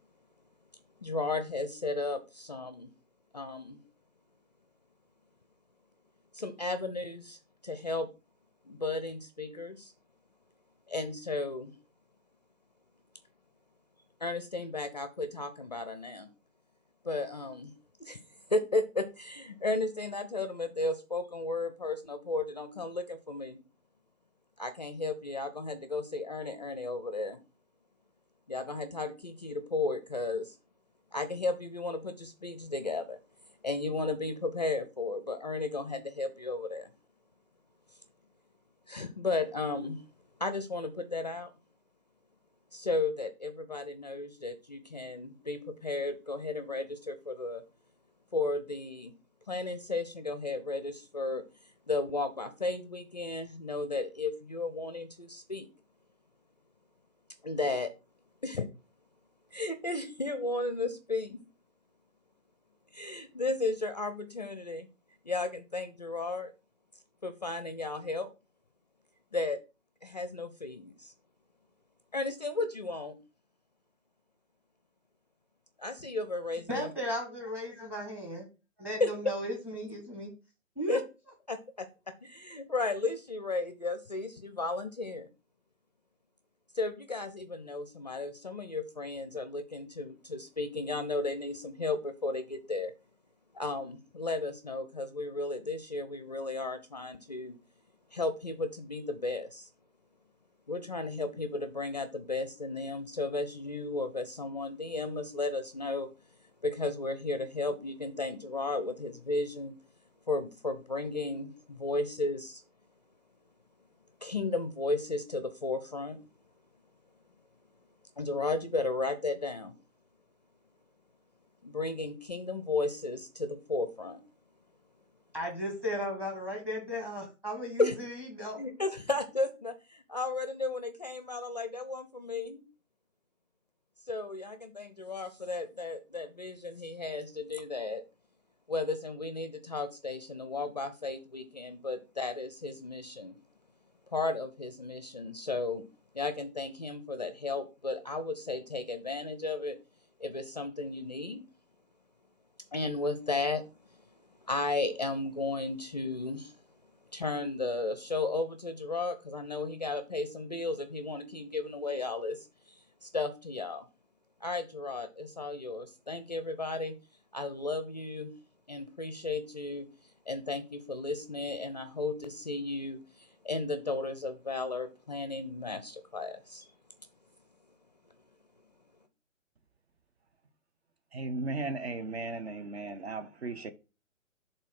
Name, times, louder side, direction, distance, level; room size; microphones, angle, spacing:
voice 1, 1.0-2.9 3.3-3.8 6.3-8.1 8.6-9.9 10.9-11.7 14.2-16.3 17.0-17.7 18.0-18.2 18.5-23.6 24.6-27.4 28.5-30.5 31.1-33.2 33.6-36.9 38.9-40.0 40.4-41.5 42.7-47.6 48.3-49.1 49.5-55.7 57.4-57.9 58.4-58.7 59.5-61.4 62.9-64.9 65.2-66.5 67.2-68.3 69.3-69.6 70.0-71.1 72.1-73.2 75.8-76.9 79.0-79.3 80.9-81.0 81.5-81.9 82.2-85.3 86.7-92.9 93.5-97.5 98.1-99.7 100.7-106.1 106.6-109.8 110.3-112.6 114.2-116.2 118.2-119.7 121.6-124.2 127.8-127.9 128.6-132.6 134.1-138.0 138.7-143.4 144.1-145.8 146.1-149.8 150.2-151.5 152.7-153.6 153.9-156.5 157.1-163.9 164.4-167.0 167.3-168.3 168.7-176.7, left 3 dB, 30° left, 0.5 m, -34 dB
voice 2, 76.7-78.5 78.8-80.3 80.8-81.0 125.3-128.6, equal, 5° right, 0.9 m, -35 dB
voice 3, 181.1-183.7, right 3 dB, 50° right, 0.8 m, -36 dB
7.1 x 2.7 x 5.7 m
figure-of-eight pair, 135°, 41 cm